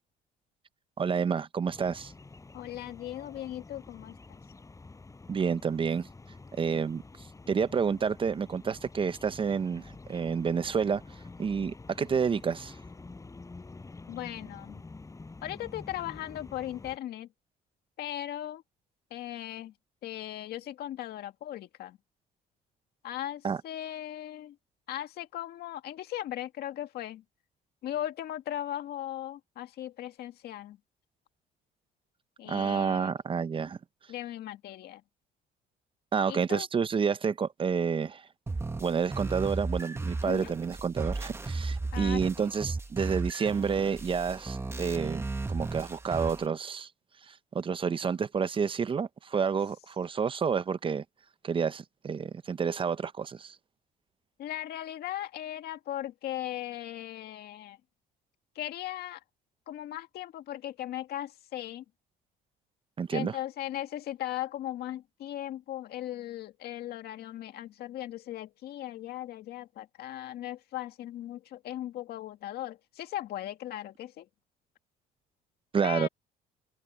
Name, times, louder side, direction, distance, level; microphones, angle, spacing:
voice 1, 1.0-2.1 5.3-6.1 6.5-7.0 7.5-11.0 11.4-12.7 23.4-23.6 32.5-33.8 36.1-38.3 38.8-45.2 45.5-46.9 47.3-51.0 51.4-53.6 63.0-63.3 75.7-76.1, right 6 dB, 30° right, 0.7 m, -29 dB
sound 1, 1.7-17.0, left 3 dB, 20° left, 6.8 m, -48 dB
voice 2, 2.5-4.4 14.1-14.8 15.4-17.3 18.0-18.6 19.1-19.7 20.0-22.0 23.0-24.6 24.9-27.2 27.8-30.8 32.4-33.1 34.1-35.0 36.3-36.7 40.2-40.5 41.9-42.5 54.4-57.8 58.6-59.2 59.7-61.8 63.1-74.3 75.8-76.1, left 12 dB, 70° left, 2.0 m, -38 dB
sound 2, 38.5-46.5, right 3 dB, 15° right, 1.2 m, -35 dB
cardioid pair, 110°, 17 cm